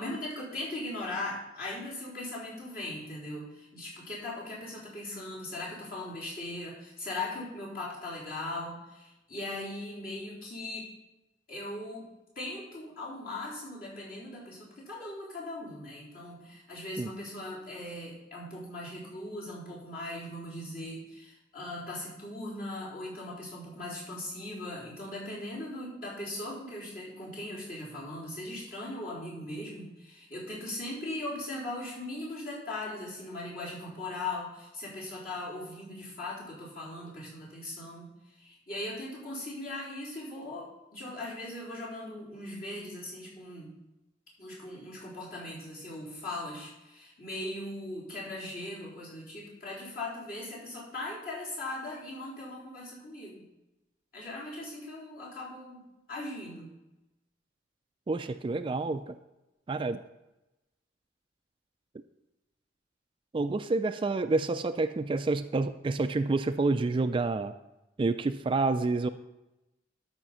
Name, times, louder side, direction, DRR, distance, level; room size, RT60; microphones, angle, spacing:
voice 1, 0.0-10.9 11.5-12.1 12.4-43.7 44.4-53.5 54.1-56.7, left 2 dB, 50° left, -6 dB, 4.0 m, -39 dB
voice 2, 58.1-59.2 59.7-60.0 63.3-67.5 68.0-69.1, right 3 dB, 25° right, 10 dB, 0.3 m, -28 dB
12.5 x 5.2 x 5.6 m, 0.97 s
head